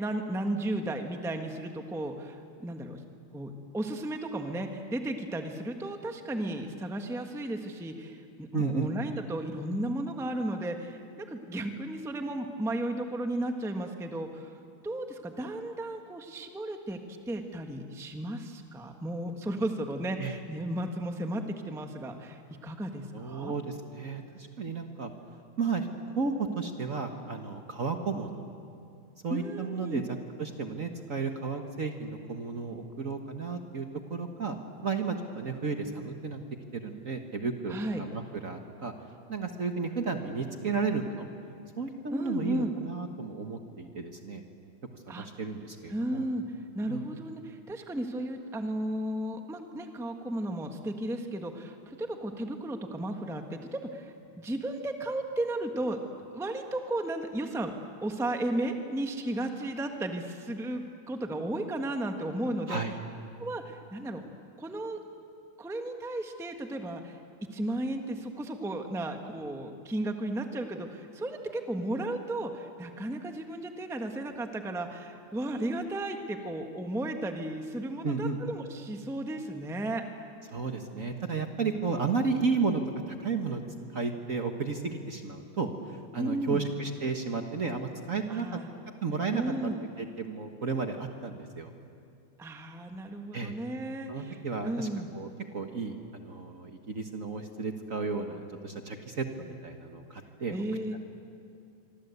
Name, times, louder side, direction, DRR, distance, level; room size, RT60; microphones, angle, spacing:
voice 1, 0.0-3.0 3.3-14.5 14.8-17.0 17.3-23.5 29.3-30.0 37.7-38.0 42.1-42.7 45.1-45.3 45.9-46.4 46.7-56.0 56.3-57.7 58.0-62.8 63.4-64.2 64.6-65.0 65.6-67.2 67.5-80.0 86.2-86.7 88.3-88.7 89.3-89.8 92.4-95.1 100.5-101.0, right 1 dB, ahead, 4 dB, 1.2 m, -34 dB
voice 2, 8.5-8.9 20.2-20.4 23.1-25.1 25.6-25.9 26.1-28.4 29.2-34.6 34.8-36.4 36.7-38.9 39.3-41.3 41.8-44.4 45.1-46.2 46.9-47.0 62.7-62.9 78.0-78.4 80.5-82.8 83.1-83.6 83.9-88.5 89.0-89.4 90.0-91.7 93.3-93.5 94.1-94.9 95.1-100.6, right 4 dB, 40° right, 5 dB, 1.5 m, -33 dB
25.5 x 24.5 x 8.2 m, 2.4 s
omnidirectional pair, 2.4 m